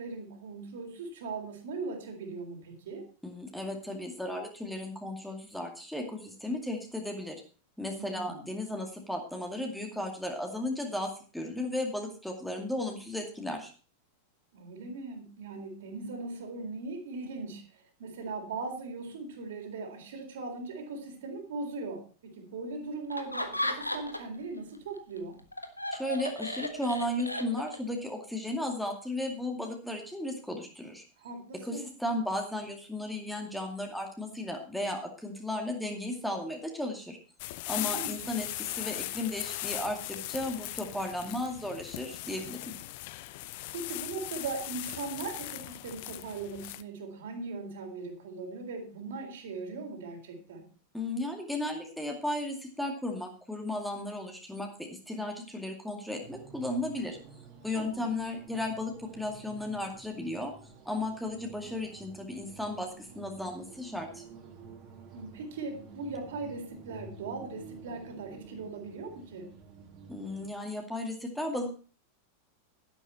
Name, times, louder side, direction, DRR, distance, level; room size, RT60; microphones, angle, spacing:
voice 1, 0.0-3.1 7.9-8.5 14.5-25.4 31.2-31.9 37.7-38.2 43.7-50.7 57.7-58.1 65.1-69.5, right 3 dB, 60° right, 3 dB, 3.8 m, -39 dB
voice 2, 3.2-7.4 7.8-13.7 25.9-31.0 31.5-37.2 37.7-42.7 50.9-57.2 57.6-60.5 60.9-64.2 70.1-71.7, left 1 dB, ahead, 2 dB, 2.3 m, -35 dB
Laughter, 23.1-24.4 24.7-27.9, left 1 dB, 85° left, 1.3 m, -35 dB
sound 1, 37.4-46.8, left 17 dB, 50° left, 0.7 m, -39 dB
sound 2, 56.2-70.5, right 4 dB, 35° right, 2.9 m, -51 dB
12.0 x 11.0 x 4.3 m, 0.37 s
figure-of-eight pair, 90°, 0 cm